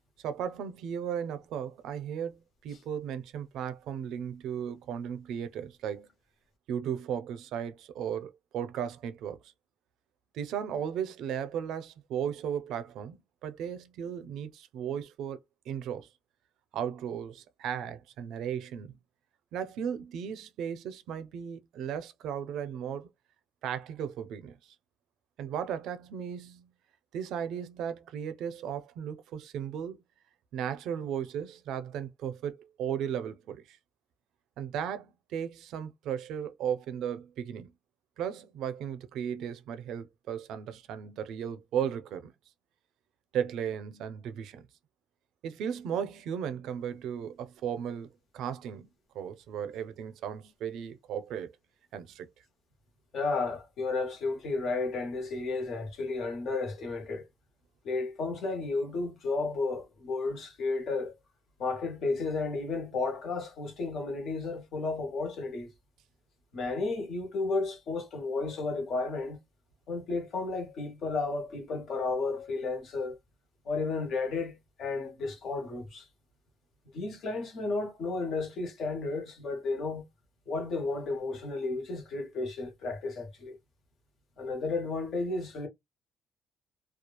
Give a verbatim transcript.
So apart from Fiverr and Upwork, I hear people mention platform linked to content creators like YouTube focus sites or podcast networks. These aren't always labeled as voice over platform, but they still needs voice for intros, outros, ads, and narration. And I feel these spaces might be less crowded and more practical for beginners. And what attracts me is this idea is that creators often look for simple, natural voices rather than perfect audio level polish. And that takes some pressure off in the beginning. Plus, working with the creators might help us understand the real world requirements, deadlines, and revisions. It feels more human compared to a formal casting calls where everything sounds very corporate and strict. Yeah, you are absolutely right, and this area is actually underestimated. Platforms like YouTube, job uh, boards, creator marketplaces, and even podcast hosting communities are full of opportunities. Many YouTubers post voiceover requirements on platforms like People Hour, People Per Hour, Freelancer, or even Reddit and Discord groups. These clients may not know industry standards, but they know what they want emotionally, which is great patient practice actually. Another advantage is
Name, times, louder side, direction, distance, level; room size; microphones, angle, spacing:
voice 1, 0.2-6.1 6.7-9.5 10.3-13.2 13.4-16.1 16.7-19.0 19.5-23.1 23.6-24.6 25.4-26.7 27.1-30.0 30.5-33.8 34.6-37.7 38.2-42.3 43.3-44.7 45.4-48.1 48.3-48.9 49.1-51.5 51.9-52.3, right 8 dB, 70° right, 0.5 m, -36 dB
voice 2, 53.1-57.3 57.8-61.1 61.6-65.7 66.5-69.4 69.9-73.2 73.6-76.0 76.9-80.1 80.5-83.6 84.4-85.7, left 3 dB, 45° left, 1.2 m, -33 dB
2.9 x 2.3 x 2.2 m
cardioid pair, 170°, 0 cm